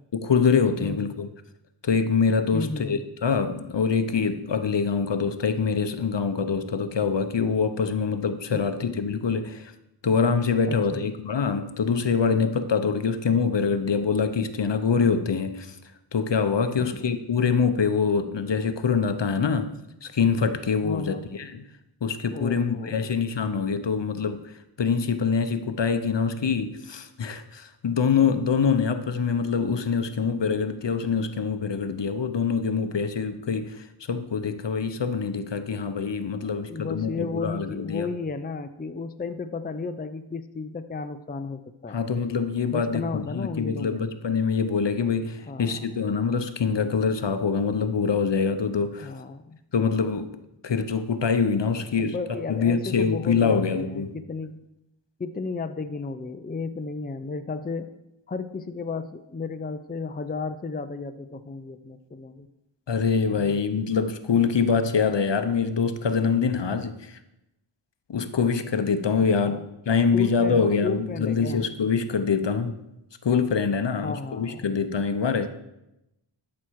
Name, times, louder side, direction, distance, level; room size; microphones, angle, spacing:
voice 1, 0.1-1.3 1.8-9.7 10.0-15.8 16.1-19.7 20.0-21.6 22.0-24.4 24.8-38.1 41.9-49.1 49.7-50.3 50.6-54.1 62.9-67.2 68.1-72.8 73.2-75.5, left 5 dB, 60° left, 0.9 m, -25 dB
voice 2, 0.8-1.1 2.5-3.0 8.5-8.6 10.7-11.1 16.8-17.1 20.8-21.3 22.3-23.1 36.4-42.0 42.7-44.1 45.5-45.8 49.0-49.6 51.7-54.6 55.2-57.9 58.3-62.5 63.4-63.6 69.2-69.6 70.1-71.7 74.0-74.7 75.3-75.5, left 4 dB, 20° left, 0.5 m, -34 dB
13.0 x 6.2 x 4.7 m
wide cardioid pair, 60°, 49 cm